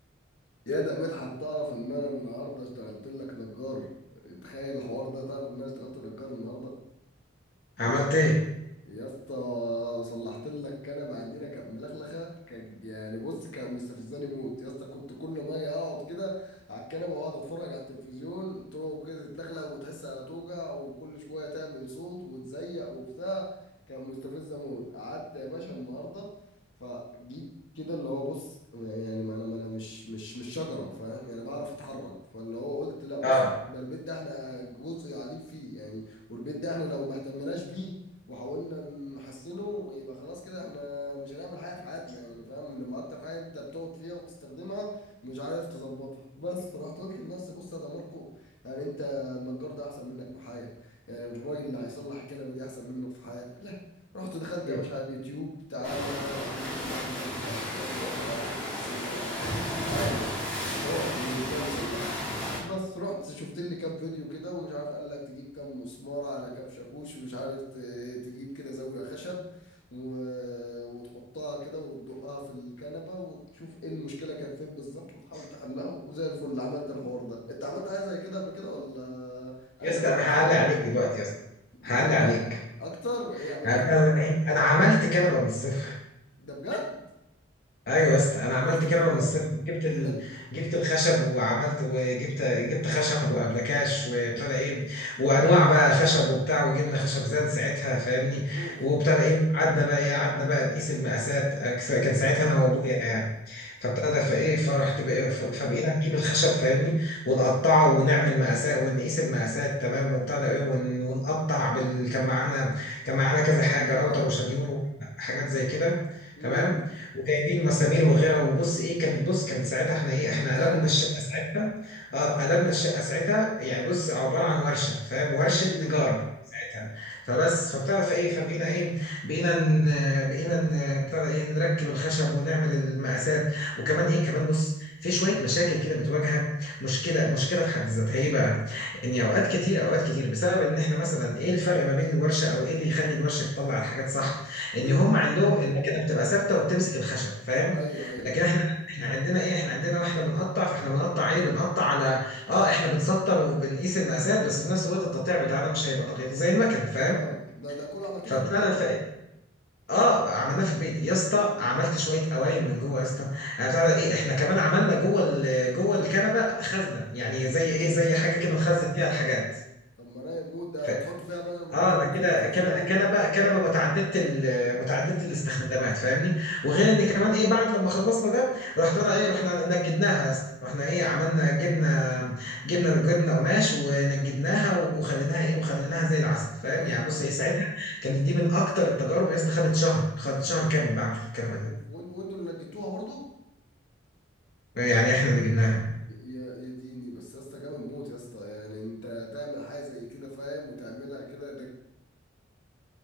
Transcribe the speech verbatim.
يا ده مدحت، تعرف ان انا النهارده اشتغلت لك نجار؟ تخيل الحوار ده، تعرف ان انا اشتغلت نجار النهارده؟ عملت ايه؟ يا اسطى صلحت لك كنبه عندنا كانت ملخلخه، كان يعني بص كان مستفزاني موت يا اسطى. كنت كل ما اجي اقعد كده على الكنبه واقعد اتفرج على التلفزيون تقعد كده تتلخلخ وتحس على توجع، وكل شويه تعمل صوت وتزيق وبتاع. كان مستفزه موت. قعدت يا باشا النهارده فجيت كده اللي هو بص، يعني ما انا ما انا مش مش مش شجره فاهم، يعني بعرف اتحرك. فاللي هو قلت لا بص، اه. احنا البيت ده احنا جزء قاعدين فيه يعني، والبيت ده احنا لو ما اهتمناش بيه وحاولنا نحسنه يبقى خلاص كده احنا مش هنعمل حاجه في حياتنا يعني فاهم. انما اكتر حاجه انت بتقعد فيها وبتستخدمها مش عارف تظبطها. بس فرحت قلت لنفسي بص يا ده ماركو، يعني انت النجار ده احسن منك في حاجه، يعني الراجل اللي هيصلح الكلمه دي احسن منه في حاجه؟ لا. رحت دخلت يا باشا على اليوتيوب، تعالى بس رحت شفت لي كام فيديو كده ومش عارف، قال لك تجيب كام مسمار على كام شاكوش ومش عارف ت- تجيب كده زاوية خشب و- وتحطها كده وتدقها في الكنبة وتشوف ايه المشكلة كانت فين بالظبط وتحاول تحلها، وزي الفل عملت الحوار ده. انت عملت حاجة زي كده قبل كده ولا يا اسطى انا اي هعلي عليك دلوقتي يا اسطى. هعلي لا عليك. اكتر؟ ايه عملت ايه؟ انا انا عملت كنبه من الصفر. ده بجد؟ ايوه يا اسطى، انا عملت كنبه من الصفر. جبت ده ال... جبت الخشب وعملت، وجبت جبت خشب وابلكاش وابتدى ايه، وانواع بقى خشب وبتاع، وجبنا خشب زان ساعتها فاهمني. اوف. وابتدى ايه، قعدنا بقى ايه، قعدنا بقى نقيس المقاسات. أكس- كان ساعتها انا وابويا يعني. فابتدى فايه فرحت بقى ف- فبقينا نجيب الخشب فاهمني، ونقطعه ونعمل مقاسات ونقيس المقاسات تمام. وابتدى ايه ون- ونقطع بال كان معانا كان معانا كذا حاجه، راوتر اه. وشنيور وحاجات زي كده تمام. امم. وجايبين مسامير وغيرها. وبص ايه، كان بص كان ساعتها احنا ايه، احنا قلبنا بتعمل. الشقه ساعتها. اه، قلبنا الشقه ساعتها يعني. بص عباره عن ورشه فاهم، ورشه نجار ساعتها. فبس فابتدى في ايه فبقينا ايه، بقينا ن... بقينا ن... ابتدى ايه نركب الخشب ونعمل المقاسات. وكمان ايه كمان بص، في شويه مشاكل كده بتواجهك. مشكله مشكله في حد ذاتها ايه بقى، ان اوقات كتير اوقات كتير بسبب ان احنا مثلا ايه الفرق ما بين الورشه، او ايه اللي يخلي الورشه تطلع الحاجات صح، ان هم امم. عندهم المكنه بتبقى ثابته وبتمسك الخشب فاهم. ايوه ايوه. لكن احنا احنا عندنا ايه، احنا عندنا واحنا بنقطع، فاحنا بنقطع ايه، بنقطع على اه احنا بنسطر وبنقيس المقاسات، بس في نفس الوقت التقطيع بتاعنا مش هيبقى دقيق زي المكن فاهم. اه ده ده كله عملتوه في فابتدى البيت؟ ف... اه عملناه في البيت يا اسطى. عملت شويه قوايم من جوه يا اسطى. انا بتاع ده ايه، احنا كمان عملنا جوه ال... جوه الكنبه خزنه، يعني زي ايه، زي حاجه كده نخزن فيها الحاجات. طب ما رايق موت ده، تحط فيها بقى اه انا كده كده كن- الخزنه. كنبه كنبه متعدده ال- متعدده الاستخدامات فاهمني. وغير ان كمان ايه، بعد لما خلصنا ده رحت انا ايه، رحنا نجدناها يا اسطى. رحنا ايه عملنا، جبنا جبنا جبنا قماش ونجدناها وخليناها ايه، وخليناها زي العسل فاهم يعني. بص ايه ساعتها كانت دي من اكتر التجارب يا اسطى، خدت شهر خدت شهر كامل بعمل في الكنبه دي. اوف، وإن- وانتوا اللي نجدتوها برضو؟ يعني احنا اللي جبناها. يا يا ديني، بس يا اسطى جامد موت يا اسطى، يعني انت تعمل حاجه زي كده فاهم وتعملها كده ده.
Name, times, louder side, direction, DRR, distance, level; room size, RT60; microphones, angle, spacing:
voice 1, 0.7-3.9 4.2-6.7 8.8-23.5 23.9-26.3 26.8-38.0 38.3-50.7 51.1-53.8 54.1-62.1 62.3-80.9 81.8-82.5 82.8-84.0 86.4-87.0 88.6-89.3 89.8-90.2 98.5-98.8 101.9-102.2 104.9-105.3 110.4-110.7 113.7-114.4 116.4-116.8 120.3-120.8 125.6-126.0 133.8-134.1 144.8-145.2 147.7-148.4 156.9-158.9 161.3-161.6 167.8-168.2 170.0-173.5 179.1-179.3 186.6-187.0 191.6-193.3 196.1-201.7, equal, 75° left, 0 dB, 1.3 m, -37 dB
voice 2, 7.8-8.4 33.2-33.5 54.7-54.8 79.8-81.3 81.8-82.4 83.6-85.9 87.9-89.4 89.7-90.2 90.5-126.2 126.5-147.8 148.2-157.2 158.3-159.0 159.9-169.5 171.7-191.7 194.7-195.9, left 1 dB, 50° left, -3 dB, 0.9 m, -25 dB
sound 1, 55.8-62.6, left 1 dB, 10° left, 1.6 m, -33 dB
5.6 x 5.3 x 3.3 m, 0.84 s
head